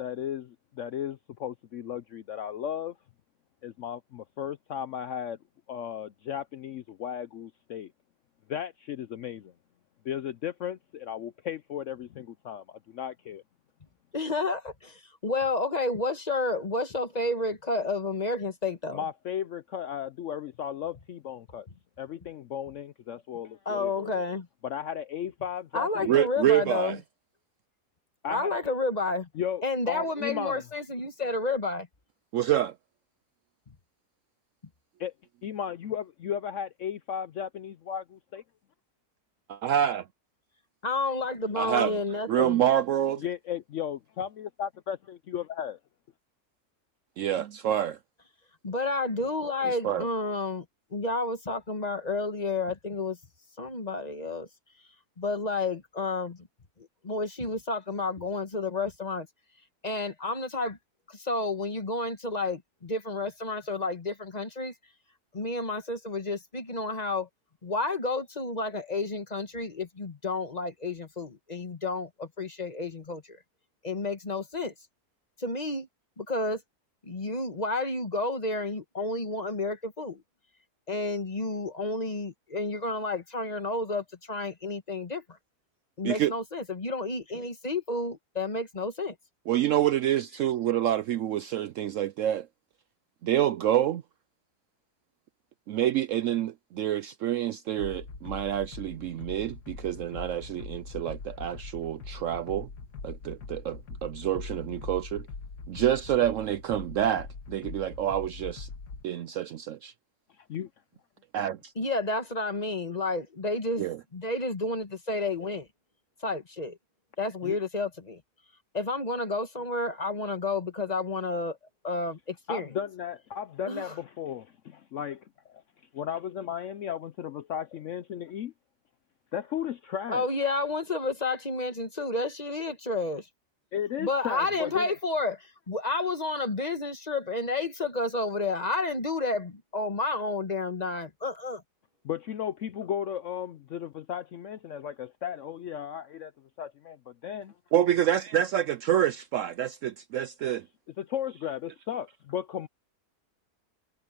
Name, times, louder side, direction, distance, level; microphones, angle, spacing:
voice 1, 0.0-3.0 3.6-5.4 5.7-7.9 8.5-9.5 10.0-13.4 18.9-21.7 22.0-24.2 24.6-26.2 28.2-28.7 29.3-30.6 35.0-35.1 35.4-38.4 43.2-45.8 110.4-110.7 117.4-117.6 122.5-125.6 125.9-128.5 129.3-130.2 133.7-134.9 142.0-146.3 146.6-147.5 151.0-152.7, left 9 dB, 65° left, 0.8 m, -35 dB
voice 2, 14.1-19.0 23.6-24.5 25.7-27.0 28.3-29.3 29.6-31.9 40.8-42.6 48.6-50.6 50.9-53.2 53.6-54.5 55.2-56.5 57.0-59.3 59.8-60.8 61.1-64.7 65.3-67.3 67.6-73.4 73.8-74.7 75.4-75.9 76.2-76.6 77.0-80.2 80.9-85.2 86.0-89.1 111.8-113.8 114.1-115.7 116.2-116.8 117.2-118.2 118.7-121.6 121.8-122.7 123.7-123.9 130.1-133.2 134.0-141.6, left 3 dB, 25° left, 1.5 m, -30 dB
voice 3, 26.0-27.0 32.3-32.7 39.6-40.0 41.6-42.0 42.3-43.3 47.2-48.0 49.6-50.1 86.0-86.3 89.5-92.5 93.2-94.0 95.7-102.7 103.0-105.3 105.7-108.7 109.0-109.9 111.3-111.7 113.8-114.0 147.7-150.6, right 11 dB, 70° right, 0.8 m, -27 dB
sound 1, 97.8-109.0, left 4 dB, 90° left, 2.3 m, -42 dB
omnidirectional pair, 1.7 m